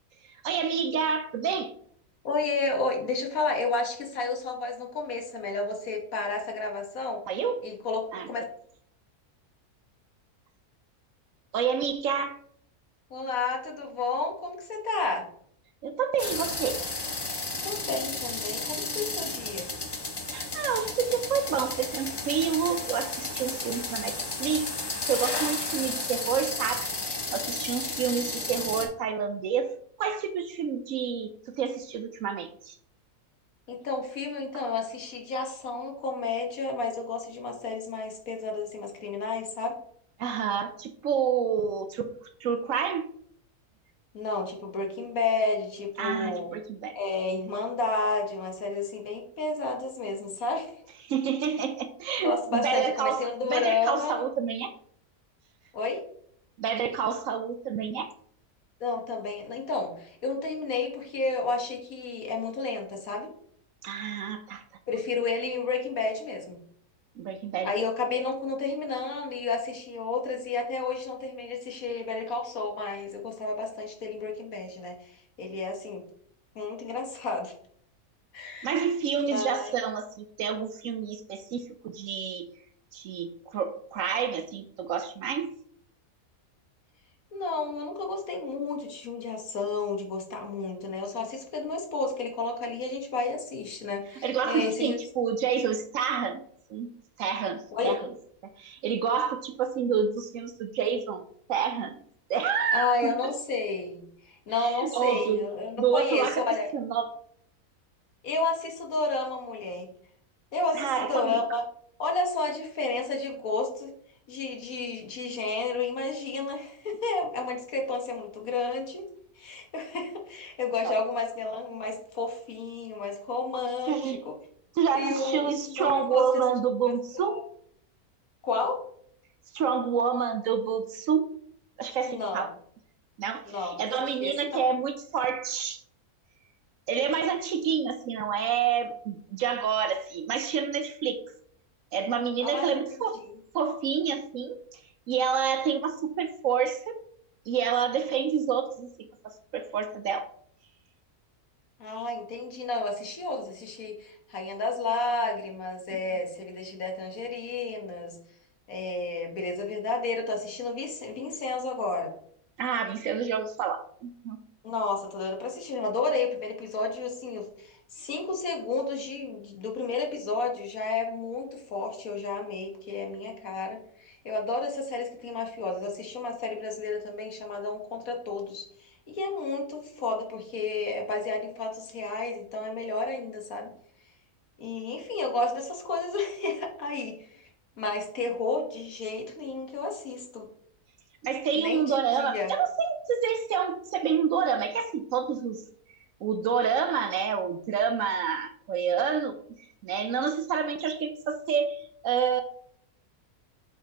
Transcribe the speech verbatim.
Oi, amiga, tudo bem? Oi, oi, deixa eu falar, eu acho que saiu sua voz no começo, é melhor você parar essa gravação Oi, eu? e colocar. Ah, tá. Oi, amiga, Olá, tudo bom? Como que você tá? eu tô bem, e você? Tô bem também. Como foi seu dia? Ah, o dia foi bom, foi tranquilo. Eu assisti uns filmes na Netflix. Eu gosto muito de filme de terror, sabe? Eu assisti uns filmes de terror tailandês. Quais tipos de filme de tu tem assistido ultimamente? Então, filme, então, eu assisti de ação, comédia, mas eu gosto de umas séries mais pesadas, assim, mais criminais, sabe? Aham, tipo True, True Crime? Não, tipo Breaking Bad, Ah, tipo tipo Breaking Bad. é, Irmandade, umas séries assim bem pesadas mesmo, sabe? Gosto bastante. Better Call, Comecei um Better Call Saul dorama. também é? Oi? Better Call Saul também é? Não, também. Então, eu não terminei porque eu achei que é muito lenta, sabe? Ah, tá, tá. Prefiro ele em Breaking Bad mesmo. Breaking Bad. Aí eu acabei não, não terminando e assisti outras e até hoje não terminei de assistir Better Call Saul, mas eu gostava bastante dele em Breaking Bad, né? Ele é, assim, muito engraçado. Mas em filmes de Mas, ação, assim, tem algum filme específico de, de cr- crime, assim, que tu gosta mais? não, eu nunca gostei muito de filme de ação, de gostar muito, né? Eu só assisto porque é do meu esposo, que ele coloca ali e a gente vai e assiste, né? Ele gosta É, de esses quem? dias... Tipo, Jason Statham? Assim, Statham, Oi? Statham. Statham. Ele gosta, tipo assim, do- dos filmes do Jason Statham. Ah, eu não sei. Não, não Ou sei. Eu, do, eu não do outro lá que conheço. eu esqueci o Olha, nome. eu assisto dorama, mulher. Eu assisto Ah, eu também. dorama. Olha só a diferença de gosto, de, de, de gênero. Imagina. É uma discrepância muito grande. Eu gosto de algo mais, melan- mais fofinho, mais Tu já, romântico. tu já E assistiu o, o meu Strong gosto Woman do Bong é... Joon? Qual? Strong Woman do Bong Joon? Acho que é assim que Não, fala. Não? não, É de uma esse, esse menina que é não. muito forte. Ele é mais antiguinho, assim, não é de agora, assim, mas tinha no Netflix. É de uma menina que Ah, ela é muito fo- entendi. fofinha, assim, e ela tem uma super força, e ela defende os outros, assim, com essa super força dela. Ah, entendi. Não, eu assisti outros. Assisti Rainha das Lágrimas, é, Se a Vida Te Der Tangerinas, é, Beleza Verdadeira. Eu tô assistindo Vic- Vincenzo agora. Ah, Vincenzo já ouviu falar. Nossa, tô dando pra assistir. Eu adorei o primeiro episódio. Assim, os cinco segundos de, de- do primeiro episódio já é muito forte. Eu já amei, porque é minha cara. Eu adoro essas séries que tem mafiosas. Eu assisti uma série brasileira também chamada Um Contra Todos. E é muito foda, porque é baseada em fatos reais, então é melhor ainda, sabe? E, enfim, eu gosto dessas coisas aí. Mas terror de jeito nenhum que eu assisto. Mas tem Nem um de dorama, eu não dia. sei dizer se é, um, se é bem um dorama, é que assim, todos os. O dorama, né, o drama coreano, né, não necessariamente acho que ele precisa ser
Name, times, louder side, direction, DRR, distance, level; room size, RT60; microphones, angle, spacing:
voice 1, 0.4-1.7 7.3-7.6 8.1-8.3 11.5-12.4 15.8-16.8 20.3-24.7 25.1-26.9 27.3-29.7 30.0-32.8 40.2-42.1 42.4-43.1 46.0-47.0 51.0-54.7 56.6-58.1 63.8-64.6 67.2-67.7 78.6-82.5 82.9-85.5 94.2-96.4 96.7-96.9 97.2-98.0 98.6-102.0 102.3-103.1 104.6-105.5 105.8-106.5 106.7-107.1 110.7-111.4 120.8-121.0 123.9-124.2 124.8-127.4 129.5-131.3 131.8-132.5 133.2-135.8 136.9-141.2 141.9-143.2 143.5-144.8 145.1-146.9 147.5-149.1 149.5-150.3 162.6-164.4 191.2-195.6 196.2-199.3 199.8-202.4, right 7 dB, 70° right, 10 dB, 0.9 m, -28 dB
voice 2, 2.2-7.2 7.6-8.4 13.1-15.3 17.6-19.7 33.7-39.8 44.1-46.5 46.9-50.7 52.2-54.3 55.7-56.1 58.8-63.3 64.9-66.6 67.6-76.0 76.5-77.5 78.3-78.8 79.3-79.7 87.3-95.0 97.7-98.0 102.7-106.7 108.2-109.9 110.5-111.6 112.0-113.9 114.3-119.1 119.4-124.4 124.9-126.4 126.8-126.9 127.2-127.4 128.4-128.8 132.1-132.4 133.5-133.8 134.2-134.6 142.4-143.4 151.8-158.2 158.7-162.1 164.6-183.7 184.6-187.5 187.8-190.5 191.5-192.5, left 3 dB, 65° left, 3 dB, 1.6 m, -31 dB
sound 1, 16.2-28.9, left 2 dB, 25° left, 0.6 m, -33 dB
7.2 x 5.4 x 2.8 m, 0.62 s
omnidirectional pair, 1.6 m